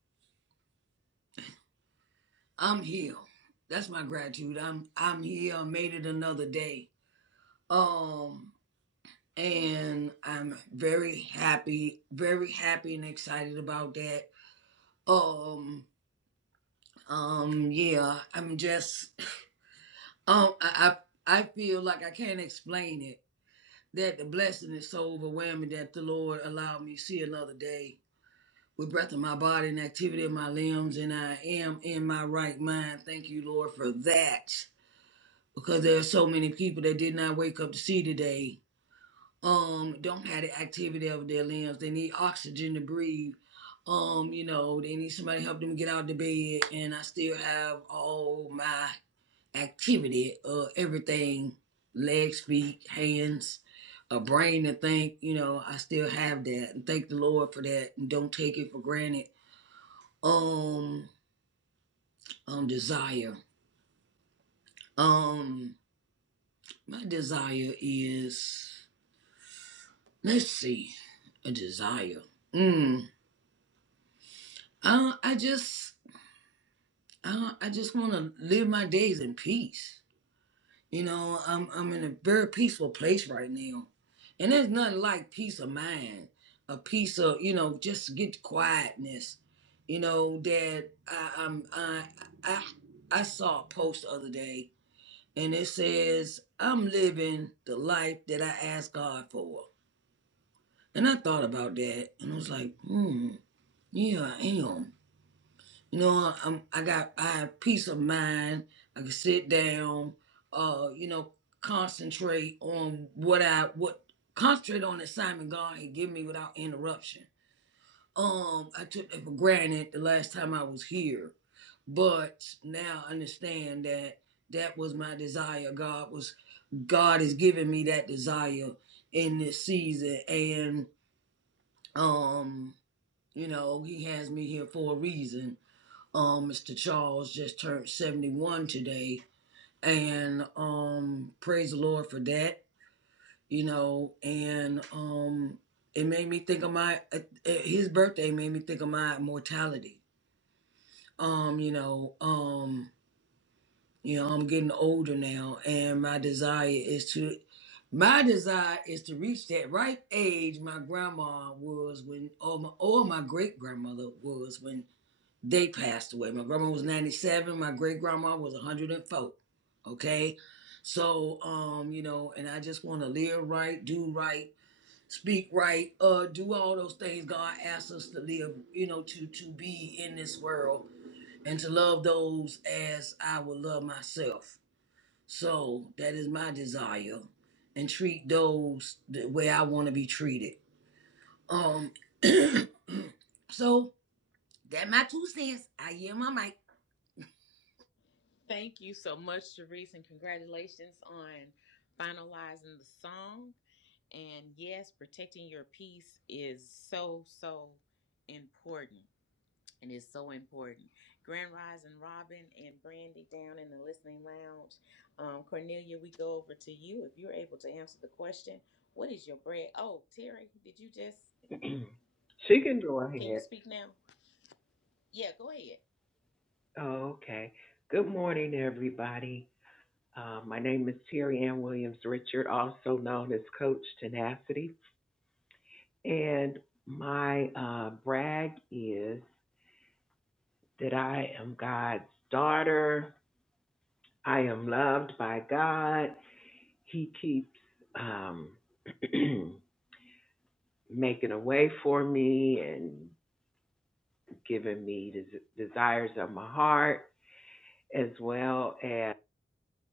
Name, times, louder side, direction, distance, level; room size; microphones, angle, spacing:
voice 1, 2.6-3.3 3.7-6.9 7.7-8.5 9.0-14.5 15.1-15.8 17.1-19.4 19.8-21.0 21.3-23.2 23.9-28.0 28.8-34.7 35.6-38.6 39.4-49.0 49.5-51.6 51.9-59.3 59.9-61.1 62.3-63.4 65.0-65.7 66.7-68.8 69.4-69.9 70.2-71.2 71.4-72.3 72.5-73.1 74.2-76.2 77.2-80.0 80.9-83.9 84.4-86.3 86.7-89.3 89.9-94.7 95.1-99.7 100.9-103.4 103.9-104.9 105.9-108.6 109.0-110.1 110.5-111.3 111.6-114.0 114.4-117.2 118.2-121.3 121.6-124.1 124.5-128.8 129.1-130.9 131.9-132.7 133.4-135.6 135.9-139.2 139.8-142.6 143.5-145.6 145.9-149.9 151.2-152.9 154.0-164.9 165.4-169.3 169.8-174.5 175.1-184.4 185.3-187.3 187.8-190.5 191.5-191.9 192.2-193.1 193.5-193.9 194.7-196.5 197.2-197.3, right 5 dB, 80° right, 0.5 m, -31 dB
voice 2, 198.4-207.8 208.3-209.1 209.8-218.6 219.0-221.2 223.2-224.0 224.2-224.5 225.1-225.8, left 4 dB, 75° left, 0.6 m, -44 dB
voice 3, 221.5-221.9 222.4-223.4 226.8-229.4 230.1-234.7 235.7-236.6 236.9-239.2 240.8-242.1 242.3-243.1 244.2-246.5 246.9-247.5 247.9-248.5 248.9-249.6 250.1-250.2 250.9-253.1 254.3-259.1, left 1 dB, 5° left, 0.4 m, -32 dB
8.9 x 3.8 x 4.2 m
head